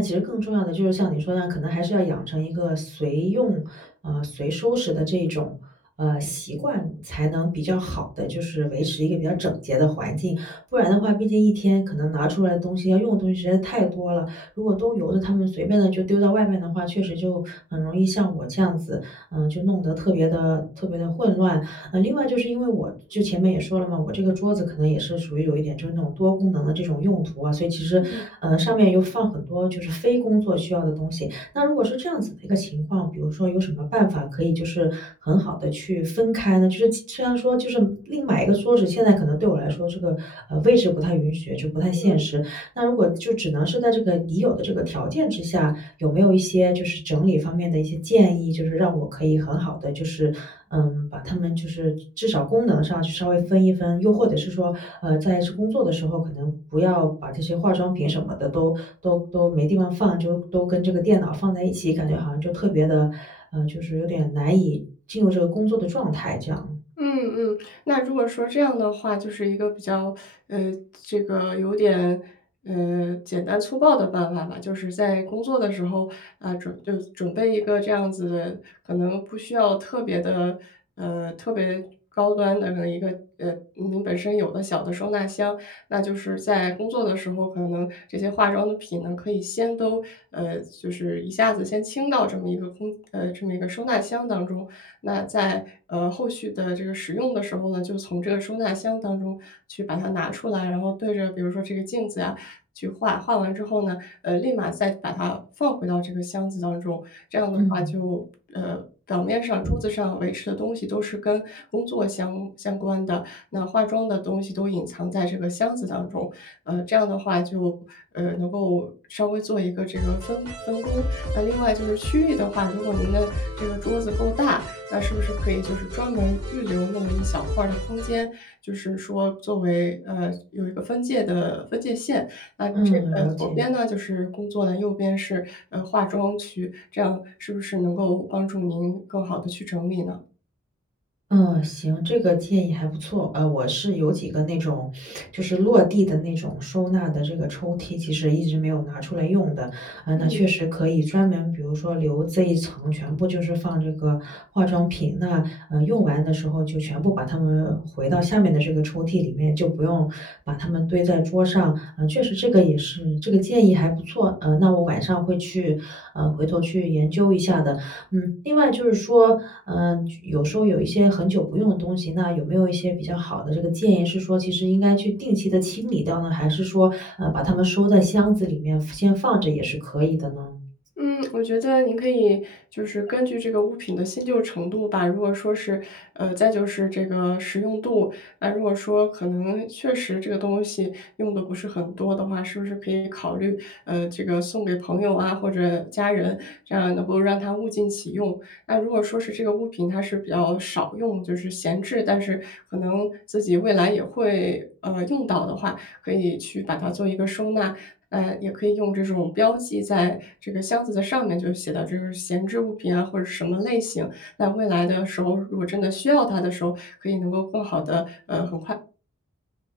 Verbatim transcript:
其实更重要的就是像你说的，可能还是要养成一个随用，呃，随收拾的这种，呃，习惯，才能比较好地就是维持一个比较整洁的环境。不然的话，毕竟一天可能拿出来的东西，要用的东西实在太多了，如果都由着它们随便地就丢到外面的话，确实就很容易像我这样子，嗯，就弄得特别地特别地混乱。呃，另外就是因为我就前面也说了嘛，我这个桌子可能也是属于有一点就是那种多功能的这种用途啊，所以其实，嗯。呃，上面又放很多就是非工作需要的东西。那如果是这样子的一个情况，比如说有什么办法可以就是很好地去分开呢？就是虽然说就是另买一个桌子，现在可能对我来说这个，呃，位置不太允许，就不太现嗯。实。那如果就只能是在这个已有的这个条件之下，有没有一些就是整理方面的一些建议，就是让我可以很好地就是，嗯，把它们就是至少功能上去稍微分一分，又或者是说，呃，在是工作的时候，可能不要把这些化妆品什么的都都都没地方放，就都跟这个电脑放在一起，感觉好像就特别地呃，就是有点难以进入这个工作的状态这样。嗯嗯，那如果说这样的话，就是一个比较呃，这个有点，呃，简单粗暴的办法吧。就是在工作的时候，啊，准就准备一个这样子的，可能不需要特别的呃，特别高端的一个呃，您本身有的小的收纳箱。那就是在工作的时候，可能这些化妆的品呢，可以先都呃，就是一下子先倾到这么一个空呃，这么一个收纳箱当中。那在，呃，后续的这个使用的时候呢，就从这个收纳箱当中去把它拿出来，然后对着比如说这个镜子呀去画，画完之后呢，呃，立马再把它放回到这个箱子当中。这样的话嗯。就呃，表面上桌子上维持的东西都是跟工作相相关的，那化妆的东西都隐藏在这个箱子当中。呃，这样的话就，呃，能够稍微做一个这个分分工。那另外就是区域的话，如果您的这个桌子够大，那是不是可以就是专门预留那么一小块儿的空间，就是说作为呃，有一个分界的分界线。那这嗯，个了解。左边呢就是工作的，右边是，呃，化妆区，这样是不是能够帮助您更好地去整理呢？嗯，行，这个建议还不错。呃，我是有几个那种就是落地的那种收纳的这个抽屉，其实一直没有拿出来用的。呃，那嗯。确实可以专门比如说留这一层全部就是放这个化妆品，那，呃，用完的时候就全部把它们回到下面的这个抽屉里面，就不用把它们堆在桌上。呃，确实这个也是这个建议还不错，呃，那我晚上会去呃，回头去研究一下的。嗯，另外就是说，呃，有时候有一些很久不用的东西，那有没有一些比较好的这个建议，是说其实应该去定期地清理掉呢？还是说，呃，把它们收在箱子里面先放着也是可以的呢？嗯，我觉得您可以就是根据这个物品的新旧程度吧，如果说是呃，再就是这个实用度，那如果说可能确实这个东西用得不是很多的话，是不是可以考虑，呃，这个送给朋友啊，或者家人，这样能够让它物尽其用。那如果说是这个物品它是比较少用，就是闲置，但是可能自己未来也会，呃，用到的话，可以去把它做一个收纳。呃，也可以用这种标记在这个箱子的上面，就写的这个闲置物品啊，或者是什么类型，那未来的时候，如果真的需要它的时候，可以能够更好地呃，很快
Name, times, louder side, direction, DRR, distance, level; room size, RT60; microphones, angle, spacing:
voice 1, 0.0-5.5 6.0-51.9 52.2-64.8 65.1-66.8 107.6-107.9 109.6-109.7 132.7-133.6 141.3-180.6, equal, 40° right, -2 dB, 1.1 m, -22 dB
voice 2, 67.0-72.3 72.6-78.6 78.9-81.9 82.2-95.6 95.9-108.2 108.5-108.8 109.1-140.2 150.2-150.4 181.0-218.7, left 2 dB, 40° left, 3 dB, 0.4 m, -25 dB
sound 1, 120.0-128.2, left 1 dB, 85° right, 1.5 m, -29 dB
2.6 x 2.0 x 2.3 m, 0.33 s
head